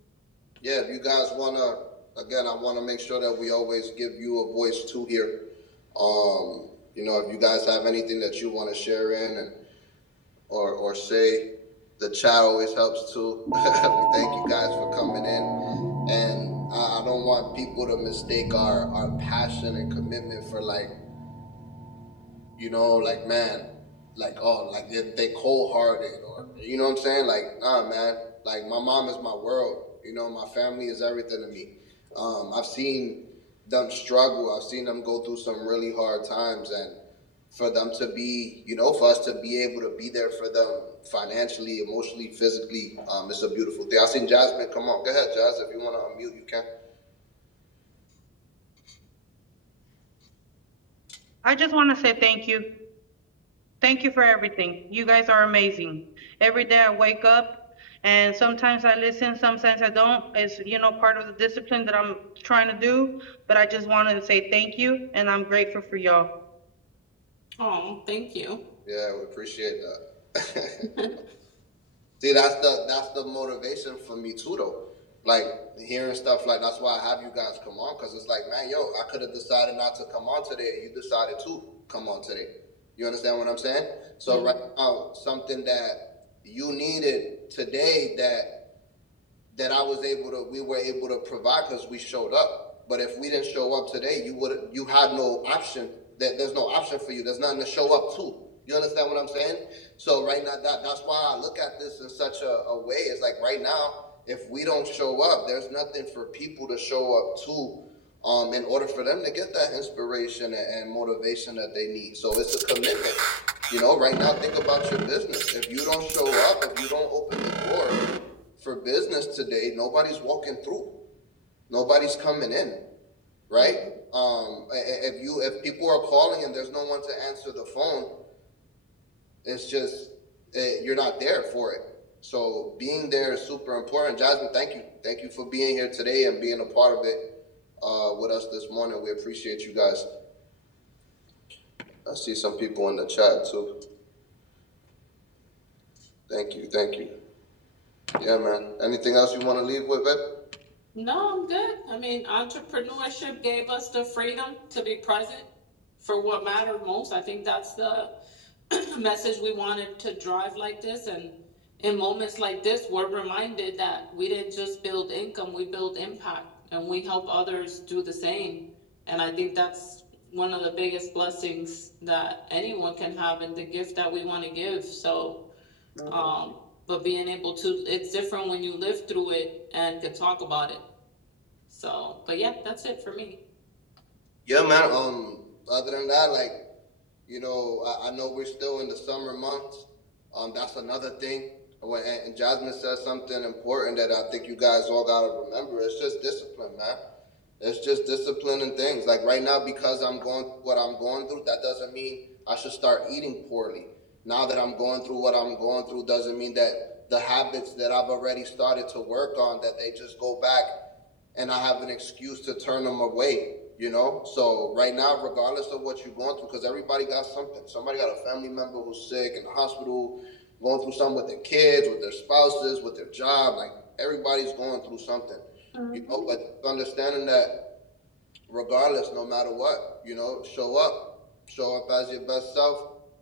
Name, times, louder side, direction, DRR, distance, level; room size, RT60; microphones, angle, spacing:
voice 1, 0.6-1.8 2.2-5.3 5.9-6.7 7.0-9.5 10.5-11.5 12.0-20.9 22.6-23.7 24.2-28.2 28.4-29.8 30.0-31.7 32.1-33.2 33.7-36.9 37.5-46.6 68.9-70.0 70.3-70.9 72.2-74.8 75.2-75.5 75.8-81.6 81.9-82.5 83.0-83.9 84.2-86.0 86.4-87.2 87.5-88.5 89.5-92.5 92.9-95.9 96.2-98.3 98.7-104.0 104.3-107.7 108.2-113.2 113.7-118.0 118.6-120.8 121.7-122.7 123.5-123.8 124.1-128.1 129.4-130.1 130.5-131.8 132.2-137.2 137.8-140.0 142.1-143.7 146.3-147.1 148.1-150.3 176.0-176.3 184.5-185.4 185.7-186.5 187.3-189.7 190.3-191.4 191.8-197.0 197.6-202.2 202.5-203.8 204.2-206.8 207.1-210.7 211.3-213.4 213.8-220.1 220.6-223.7 224.0-225.4 226.1-226.4 226.6-227.5 228.5-230.9 231.5-232.8, left 1 dB, 55° left, 1 dB, 2.9 m, -26 dB
sound 1, 13.5-24.1 24.9-25.0 26.3-26.6, right 4 dB, 15° right, 1.0 m, -30 dB
voice 2, 51.4-52.7 53.8-57.5 58.0-62.2 62.4-66.3, right 5 dB, 85° right, 13 dB, 1.0 m, -21 dB
voice 3, 67.6-68.6 71.0-71.2 84.3-84.5 123.6-123.7 150.9-155.4 156.0-161.3 161.8-166.4 166.7-168.6 169.1-169.9 170.3-175.3 176.1-176.6 176.9-180.8 181.8-183.4 225.7-226.3, equal, 70° left, 4 dB, 2.1 m, -29 dB
sound 2, 112.3-113.8 114.1-115.1 115.3-116.9 117.3-118.2, right 6 dB, 65° right, 1.5 m, -28 dB
24.0 x 14.0 x 3.9 m, 0.79 s
head